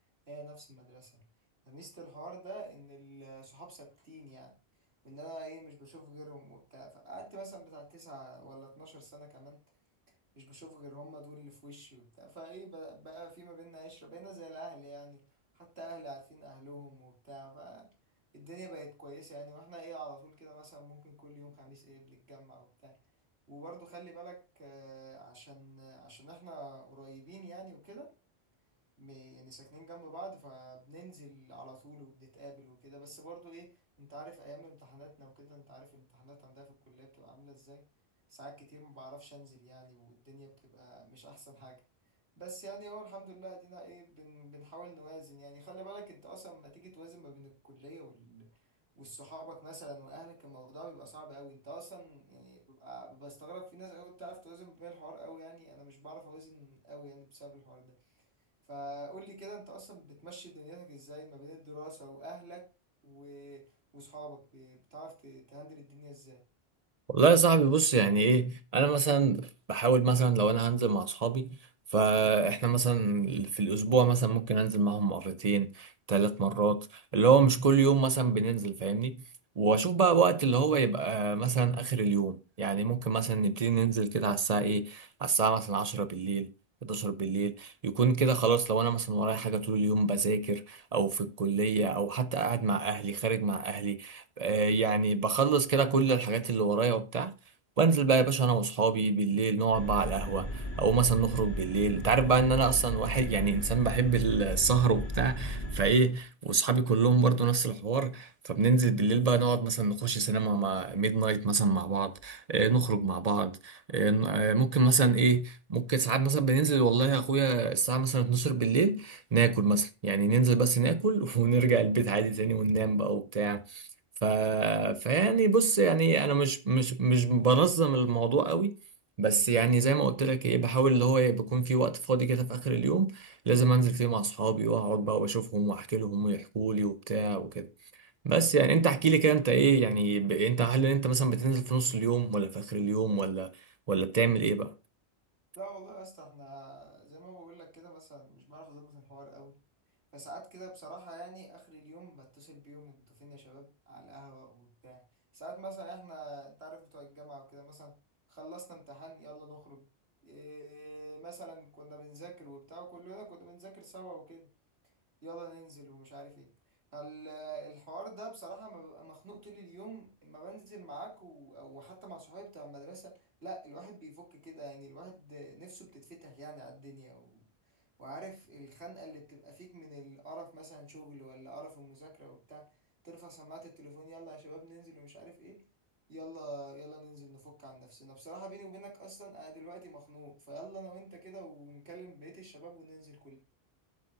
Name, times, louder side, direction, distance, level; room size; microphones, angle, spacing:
voice 1, 0.3-1.2 1.7-4.5 5.0-9.6 10.3-15.2 15.5-17.9 18.3-22.9 23.5-28.1 29.0-33.7 34.0-37.8 38.3-41.8 42.4-48.5 48.9-57.9 58.7-62.6 63.0-63.6 63.9-66.4 145.5-149.6 150.1-155.0 155.3-157.9 158.3-159.9 160.2-164.5 165.2-166.5 166.9-173.1 173.4-177.4 178.0-182.6 183.0-185.6 186.1-193.4, right 2 dB, 90° right, 3.0 m, -47 dB
voice 2, 67.1-71.6 71.9-79.2 79.6-86.5 86.8-97.3 97.8-123.9 124.2-128.7 129.2-137.7 138.2-143.5 143.9-144.7, right 5 dB, 45° right, 0.7 m, -26 dB
sound 1, 99.7-105.9, equal, 85° left, 2.6 m, -36 dB
10.5 x 8.4 x 2.6 m
omnidirectional pair, 1.1 m